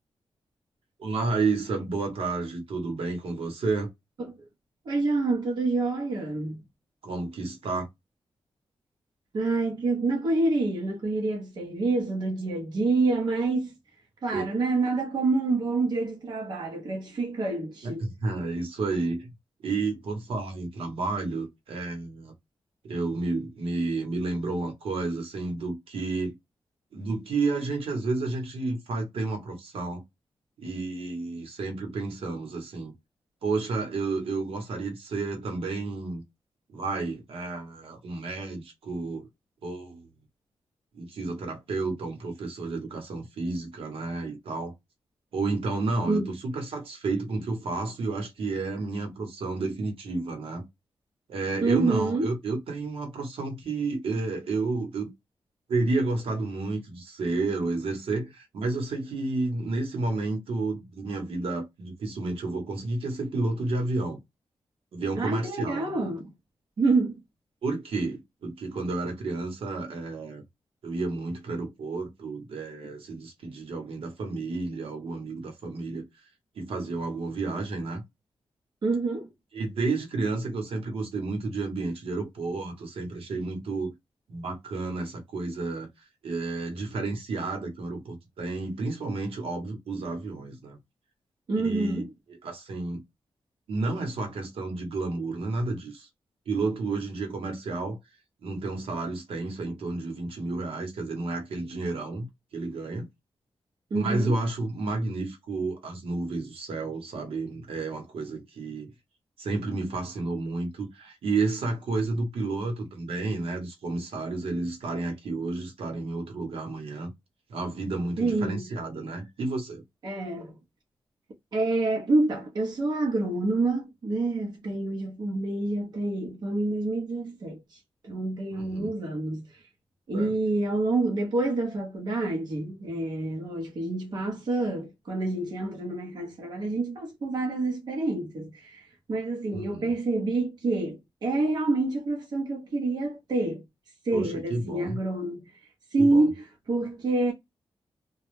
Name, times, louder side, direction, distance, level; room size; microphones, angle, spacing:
voice 1, 1.0-3.9 7.0-7.9 14.3-14.5 17.8-19.3 19.6-22.3 22.8-26.3 26.9-30.0 30.6-32.9 33.4-36.2 36.7-39.3 39.6-40.1 40.9-44.7 45.3-50.6 51.3-55.1 55.7-64.2 64.9-66.0 67.6-70.4 70.8-76.1 76.6-78.0 79.5-83.9 84.3-85.9 86.2-90.8 91.6-92.0 92.4-93.0 93.7-96.1 96.5-98.0 98.4-102.3 102.5-103.1 103.9-108.9 109.4-117.1 117.5-119.8 128.5-128.9 130.1-130.3 139.5-139.9 144.1-145.0 146.0-146.3, right 3 dB, 80° right, 0.9 m, -31 dB
voice 2, 4.8-6.6 9.3-13.7 14.2-18.0 46.1-46.3 51.6-52.3 65.1-66.3 66.8-67.2 78.8-79.3 91.5-92.1 103.9-104.4 118.2-118.7 120.0-120.5 121.5-129.4 130.1-143.6 144.0-145.6 145.9-146.3 146.7-147.3, right 2 dB, 50° right, 0.7 m, -27 dB
2.2 x 2.0 x 2.9 m
wide cardioid pair, 170°, 9 cm